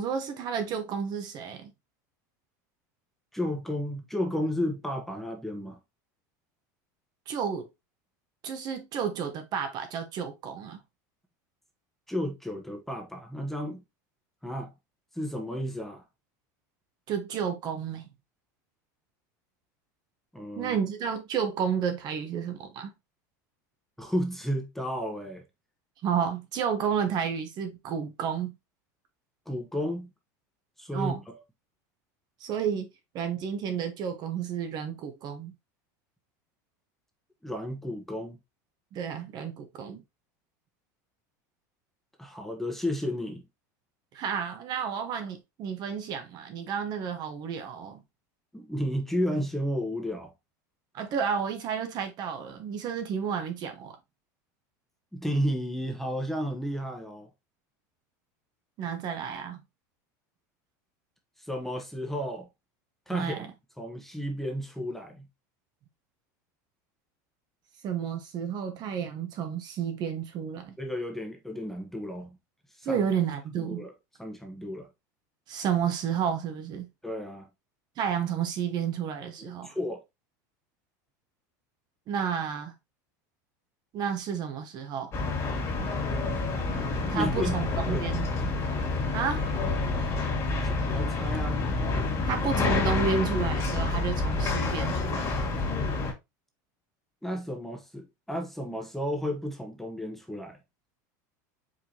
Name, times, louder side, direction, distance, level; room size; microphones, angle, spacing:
voice 1, 0.0-1.7 7.3-7.7 8.4-10.8 17.1-18.1 20.6-22.9 26.0-28.5 30.9-31.2 32.4-32.9 33.1-35.5 38.9-40.0 44.1-48.0 50.9-54.0 58.8-59.6 63.1-63.5 67.8-70.8 72.8-73.8 75.5-76.9 78.0-79.7 82.1-82.7 83.9-85.1 87.1-88.3 89.1-89.5 92.2-95.4, right 7 dB, 45° right, 1.1 m, -31 dB
voice 2, 3.3-5.8 12.1-13.8 14.4-14.7 15.1-16.0 20.3-20.8 24.0-25.4 29.5-30.1 30.8-31.4 37.4-38.4 42.2-43.5 48.5-50.3 55.1-57.3 61.4-62.5 63.1-63.5 63.8-65.3 70.8-72.4 72.8-73.0 73.6-73.9 74.2-74.9 77.0-77.5 79.4-80.0 87.0-88.2 90.6-91.7 97.2-100.6, equal, 5° left, 1.1 m, -33 dB
sound 1, 85.1-96.1, left 3 dB, 30° left, 2.2 m, -28 dB
5.0 x 3.7 x 2.9 m
supercardioid pair, 115°, 10 cm